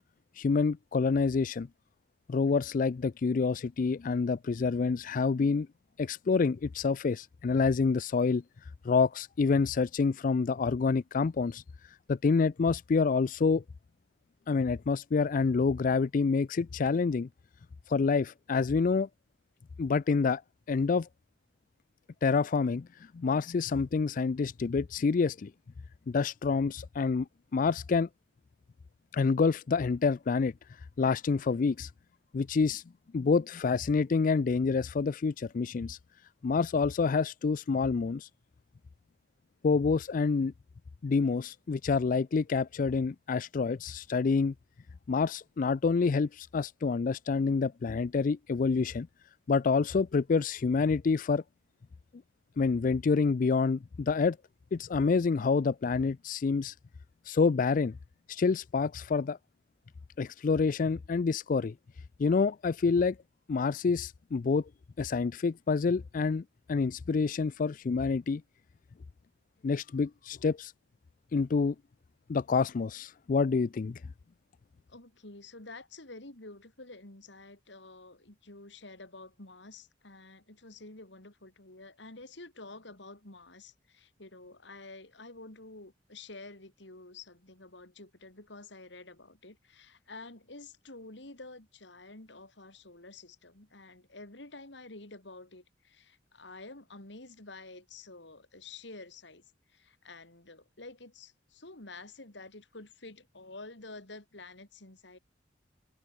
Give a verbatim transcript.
human colonization. Rovers like the Curiosity and the Perseverance have been exploring its surface, analyzing the soil, rocks, even searching from the organic compounds. The thin atmosphere also I mean, atmosphere and low gravity makes it challenging for life, as we know. But in the end of terraforming, Mars is something scientists debate seriously. Dust storms and Mars can engulf the entire planet, lasting for weeks, which is both fascinating and dangerous for the future missions. Mars also has two small moons, Phobos and Deimos, which are likely captured in asteroids. Studying Mars not only helps us to understanding the planetary evolution, but also prepares humanity for I mean, venturing beyond the Earth. It's amazing how the planet seems so barren, still sparks for the exploration and discovery. You know, I feel like Mars is both a scientific puzzle and an inspiration for humanity next big steps into the cosmos. What do you think? Okay, so that's a very beautiful insight uh, you shared about Mars, and it was really wonderful to hear. And as you talk about Mars, you know, I I want to share with you something about Jupiter because I read about it, and is truly the giant of our solar system. And every time I read about it, I am amazed by its uh, sheer size, and uh, like it's so massive that it could fit all the other planets inside.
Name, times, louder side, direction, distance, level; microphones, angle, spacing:
voice 1, 0.4-1.7 2.3-5.7 6.0-8.4 8.8-13.6 14.5-17.3 17.9-19.1 19.8-20.4 20.7-21.1 22.2-25.5 26.1-27.3 27.5-28.1 29.1-30.5 31.0-31.9 32.3-32.8 33.1-36.0 36.4-38.3 39.6-40.5 41.0-44.5 45.1-49.1 49.5-51.4 52.6-54.4 54.7-56.7 57.3-58.0 58.3-59.4 60.2-61.7 62.2-63.2 63.5-64.7 65.0-66.4 66.7-68.4 69.6-70.7 71.3-71.8 72.3-74.0, left 4 dB, 45° left, 0.4 m, -27 dB
voice 2, 74.9-105.2, left 2 dB, 65° left, 3.3 m, -49 dB
head